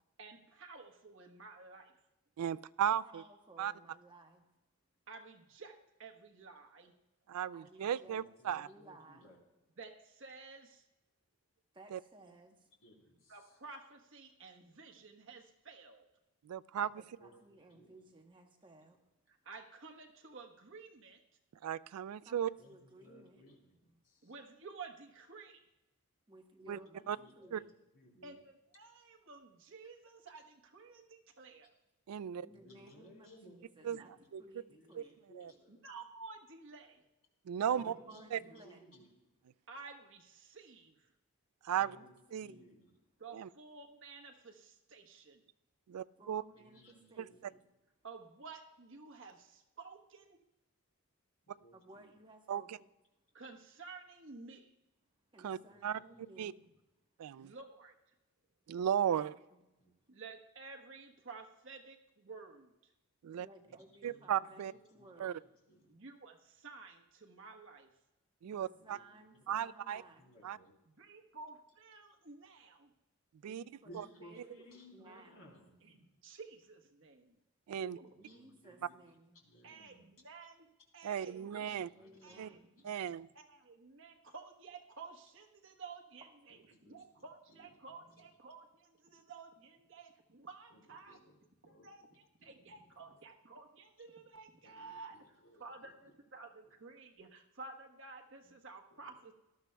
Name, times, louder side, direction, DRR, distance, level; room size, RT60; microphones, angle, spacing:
voice 1, 0.2-2.0 5.1-7.0 9.8-10.9 13.3-16.0 19.3-21.2 24.2-25.6 28.2-31.7 35.7-37.0 39.7-41.1 43.2-45.5 48.0-50.4 53.3-54.7 57.4-57.9 60.1-62.7 65.9-67.9 71.0-72.9 75.8-77.4 77.8-78.1 79.6-80.7 80.9-81.7 82.2-91.2 91.6-95.2 95.6-99.4, right 4 dB, 60° right, 3 dB, 1.2 m, -52 dB
voice 2, 2.4-3.2 3.6-3.7 7.3-8.7 11.9-12.0 16.5-16.9 21.6-22.5 26.7-26.8 27.1-27.2 27.5-27.6 32.1-32.4 33.8-34.0 34.3-34.4 34.9-35.0 35.4-35.5 37.5-37.9 38.3-38.4 41.6-41.9 42.3-42.5 43.3-43.5 45.9-46.4 52.5-52.8 55.4-56.0 56.4-56.5 57.2-57.5 58.7-59.3 63.3-63.5 64.0-64.7 65.2-65.3 68.4-69.0 69.5-70.0 70.4-70.6 73.4-73.6 77.7-78.0 81.0-81.9 82.4-82.5 82.8-83.3, right 9 dB, 90° right, 17 dB, 0.3 m, -35 dB
voice 3, 3.0-4.4 7.5-8.2 8.5-9.3 11.7-12.7 16.9-19.0 22.2-23.4 26.3-27.8 32.4-34.1 34.4-35.2 37.6-39.0 41.7-42.7 45.9-47.6 51.7-52.9 55.3-56.6 58.8-59.6 63.4-65.4 68.4-70.3 73.5-75.4 77.7-79.4 82.0-82.7, right 2 dB, 20° right, 3 dB, 0.9 m, -58 dB
voice 4, 8.0-9.4 12.8-13.6 17.2-17.4 17.7-18.0 22.6-24.3 26.6-27.7 27.9-28.4 32.5-34.2 34.7-34.9 35.3-35.8 37.7-39.1 41.7-42.9 46.5-47.6 51.6-52.1 55.5-56.2 56.6-56.7 59.8-59.9 63.6-63.7 64.0-64.3 64.9-65.3 65.7-66.0 68.7-69.2 70.2-70.8 73.8-76.2 78.1-78.9 79.3-80.1 81.5-82.6 83.0-83.2 86.5-88.3 90.7-91.4 91.6-91.9 92.4-93.2 94.6-96.1 98.4-98.5 99.0-99.1, equal, 70° left, -1 dB, 3.4 m, -61 dB
18.0 x 12.5 x 2.3 m, 1.0 s
head